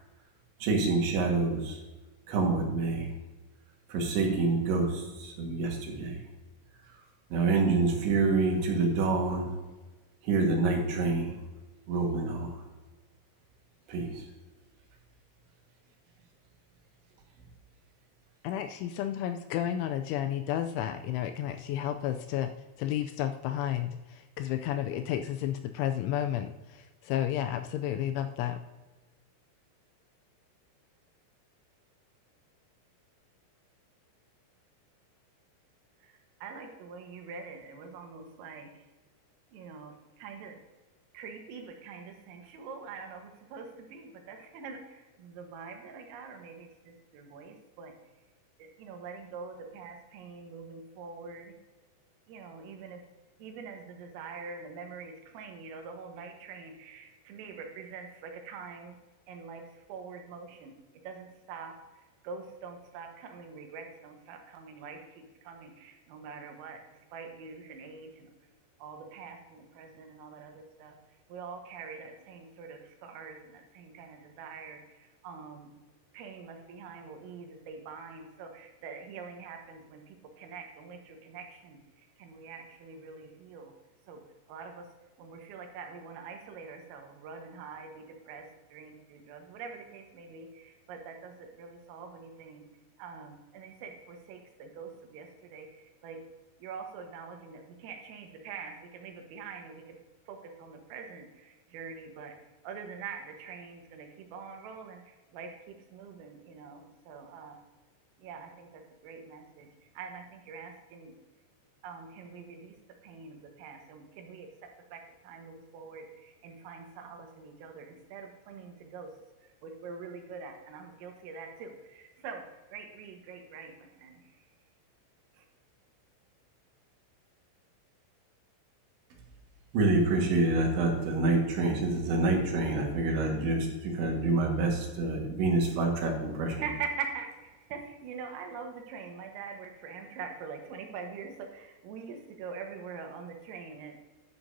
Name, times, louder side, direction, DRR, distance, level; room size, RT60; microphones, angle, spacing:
voice 1, 0.6-1.8 2.3-3.1 3.9-6.2 6.9-7.0 7.3-9.6 10.2-11.4 11.9-12.6 13.9-14.3 129.7-136.6, right 3 dB, 70° right, 1 dB, 3.7 m, -27 dB
voice 2, 18.4-22.5 22.8-28.6, left 11 dB, 85° left, 8 dB, 2.8 m, -32 dB
voice 3, 36.0-38.9 39.5-40.6 41.1-47.9 48.6-51.5 52.3-53.1 53.4-59.0 59.3-60.8 61.0-68.3 68.8-75.8 76.1-83.7 84.1-84.2 84.5-84.9 85.2-92.7 93.0-96.3 96.6-100.0 100.3-107.6 108.2-111.2 111.8-112.8 113.0-124.5 125.3-125.5 136.5-144.0, right 5 dB, 90° right, 3 dB, 4.0 m, -44 dB
11.5 x 10.0 x 2.7 m, 1.2 s
omnidirectional pair, 5.8 m